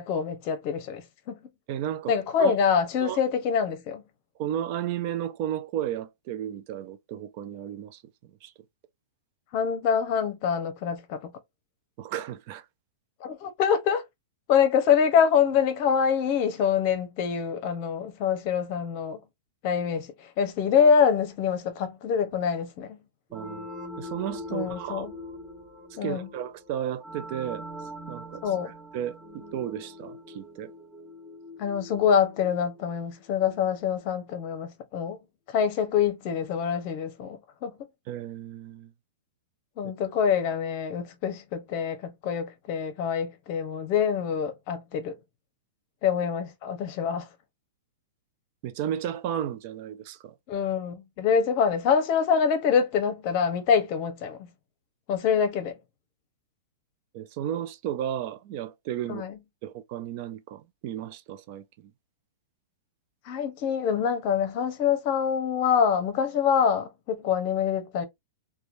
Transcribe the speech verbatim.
役をめっちゃやってる人です。え、なんか、なんか声が中性的なんですよ。このアニメのこの声やってるみたいなのって他にあります？その人って。ハンターハンターのクラピカとか。わかんない。もうなんかそれが本当に可愛い少年っていう、あの、沢城さんの代名詞。え、ちょっといろいろあるんですけど、今ちょっとパッと出てこないですね。あー、その人が好きなキャラクターやってて、なんかそれってどうでした？聞いて。あの、すごい合ってるなって思いました。さすが沢城さんって思いました。もう、解釈一致で素晴らしいですもん。えー、ほんと声がね、美しくて、かっこよくて、可愛くて、もう全部合ってるって思いました、私は。めちゃめちゃファンじゃないですか。うん。めちゃめちゃファンで、沢城さんが出てるってなったら見たいって思っちゃいます。もうそれだけで。え、その人がやってるのっはい。て他に何か見ました、最近。最近、でもなんかね、沢城さんは、昔は結構アニメで出てたり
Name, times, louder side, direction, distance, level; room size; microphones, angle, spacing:
voice 1, 0.0-1.4 2.1-4.0 9.5-11.3 13.2-14.0 14.5-19.2 19.6-23.0 24.5-25.1 26.0-26.3 28.4-28.7 31.6-35.2 35.5-37.7 39.8-45.2 46.0-47.3 50.5-54.4 55.1-55.8 59.1-59.4 63.2-68.0, left 7 dB, 40° left, 0.8 m, -25 dB
voice 2, 1.7-2.6 3.0-3.2 4.4-8.0 8.4-8.5 12.0-12.7 23.3-23.7 24.0-25.1 26.0-27.7 28.1-30.7 38.1-38.9 48.6-50.4 57.1-59.2 59.6-61.9, right 10 dB, 45° right, 0.4 m, -33 dB
sound 1, 23.3-33.7, left 1 dB, 10° right, 0.9 m, -43 dB
3.0 x 2.2 x 2.5 m
hypercardioid pair, 150°, 0 cm